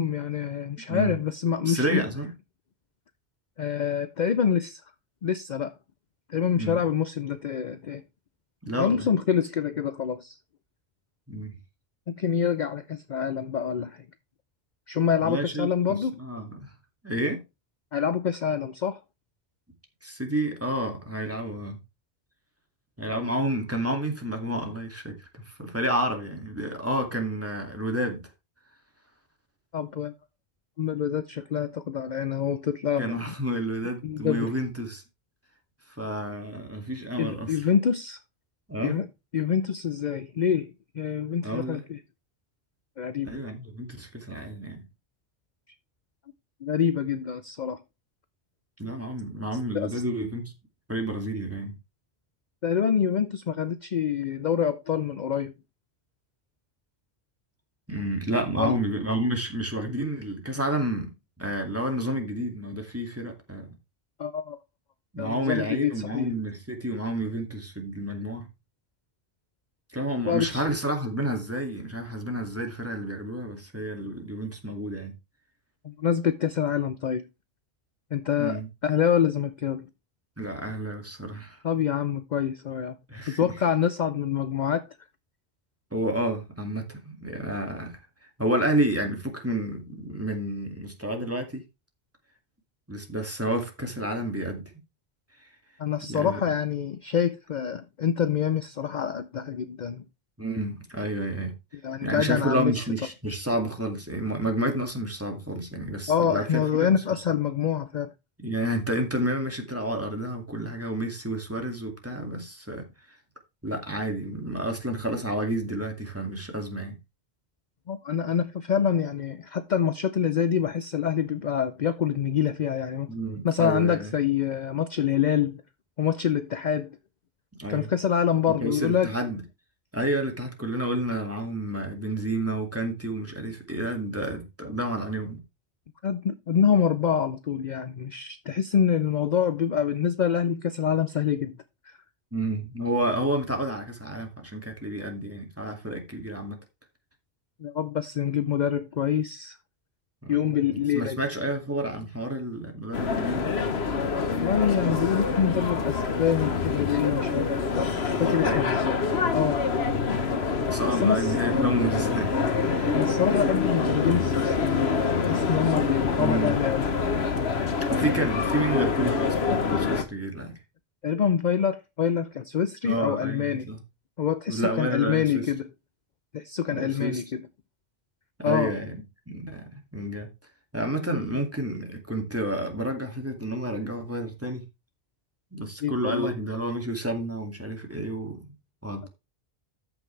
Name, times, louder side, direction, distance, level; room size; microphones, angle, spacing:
voice 1, 0.0-2.0 3.6-4.8 5.2-5.7 6.3-8.0 8.8-10.4 12.2-14.0 14.9-16.2 17.9-19.0 29.7-30.1 30.8-33.3 34.0-34.5 37.2-38.2 38.8-39.1 39.3-40.7 41.0-42.0 43.0-43.3 46.6-47.8 49.7-50.0 52.6-55.5 58.5-58.8 64.2-64.6 65.2-66.3 70.3-70.6 75.8-77.3 78.1-79.9 81.6-83.0 83.3-84.8 95.8-100.0 101.8-102.7 106.1-108.1 117.9-123.1 123.4-125.6 126.0-126.9 127.7-129.1 136.0-141.5 141.9-142.0 147.6-149.6 150.3-151.2 154.4-159.0 159.3-159.6 161.0-161.3 162.9-166.9 171.0-173.7 174.2-175.7 176.3-177.4 178.4-178.7 185.8-186.3 189.0-189.1, left 8 dB, 50° left, 0.7 m, -26 dB
voice 2, 1.7-2.3 6.5-6.8 8.6-9.1 11.3-11.6 15.2-15.7 16.2-16.7 17.0-17.4 20.0-21.8 23.0-28.3 33.0-35.0 36.0-37.7 38.7-39.0 41.4-41.8 43.2-44.8 48.8-50.5 50.9-51.7 57.9-63.7 65.1-68.5 69.9-75.1 78.4-78.7 80.4-81.6 83.1-83.6 85.9-88.0 88.4-91.6 92.9-94.6 96.1-96.4 100.4-101.5 102.0-107.0 108.4-112.8 113.6-117.0 123.1-124.1 127.6-127.9 128.6-129.4 129.9-135.4 142.3-146.6 150.2-150.4 150.9-153.5 158.4-158.8 160.6-162.4 162.7-163.0 166.2-166.6 167.9-170.6 172.8-173.8 174.5-175.5 176.7-177.2 178.4-179.0 179.3-180.3 180.7-184.6 185.5-188.5 188.8-189.1, right 1 dB, 15° right, 2.3 m, -30 dB
sound 1, 152.9-170.0, left 5 dB, 75° left, 1.3 m, -26 dB
13.5 x 5.9 x 3.3 m
omnidirectional pair, 1.1 m